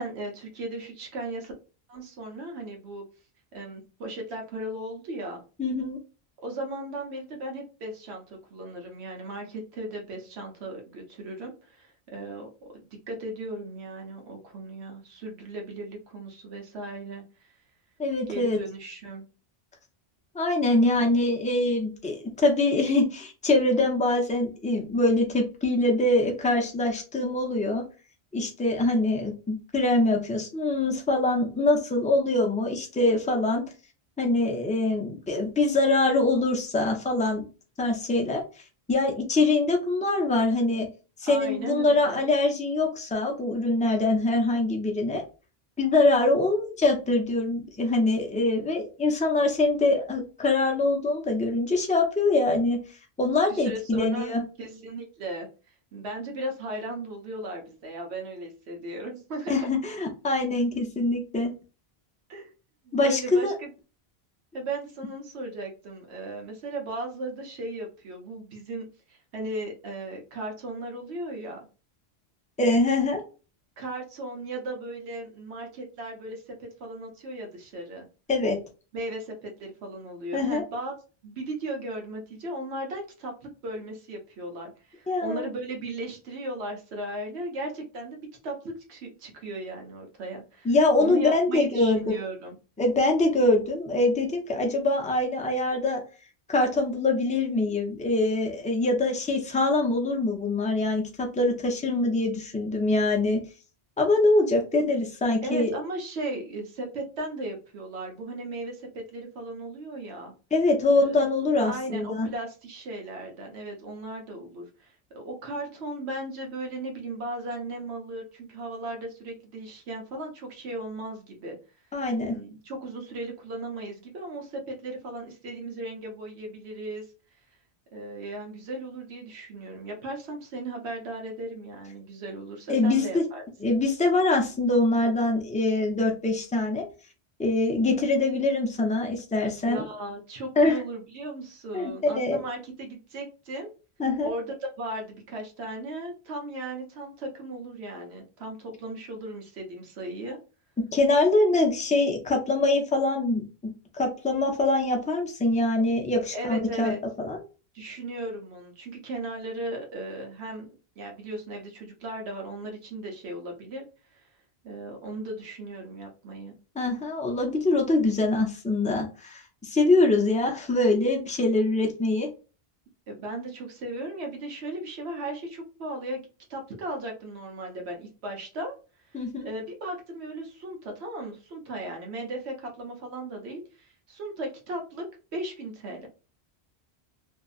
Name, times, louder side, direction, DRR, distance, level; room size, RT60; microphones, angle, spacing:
voice 1, 0.0-1.5 1.9-3.0 3.5-5.4 6.4-12.5 12.7-17.5 18.3-19.2 41.3-42.2 53.5-54.3 54.6-55.5 55.9-59.6 62.3-62.5 62.8-63.7 64.5-71.6 73.8-78.1 78.9-80.9 81.2-88.6 88.9-90.7 91.0-92.6 105.4-110.3 111.0-111.1 111.6-121.6 122.3-127.0 127.9-133.4 139.6-143.7 144.2-150.4 156.3-157.0 157.7-163.8 164.1-164.3 164.6-166.6 173.1-178.7 179.1-185.0 185.3-186.1, right 1 dB, 85° right, 2 dB, 1.0 m, -36 dB
voice 2, 5.6-6.0 18.0-18.6 20.3-27.8 28.3-33.6 34.2-37.4 37.8-38.4 38.9-40.9 41.2-45.2 45.8-52.8 53.2-54.4 59.5-61.5 62.9-63.5 72.6-73.2 78.3-78.6 80.3-80.6 85.1-85.5 90.6-92.2 92.8-96.0 96.5-103.4 104.0-105.7 110.5-112.3 121.9-122.4 132.7-133.2 133.6-136.9 137.4-139.8 140.6-140.8 141.7-142.4 144.0-144.3 150.9-156.9 157.2-157.4 166.8-172.3 179.1-179.5, left 2 dB, 10° left, 2 dB, 0.3 m, -24 dB
2.6 x 2.3 x 2.3 m, 0.33 s
omnidirectional pair, 1.1 m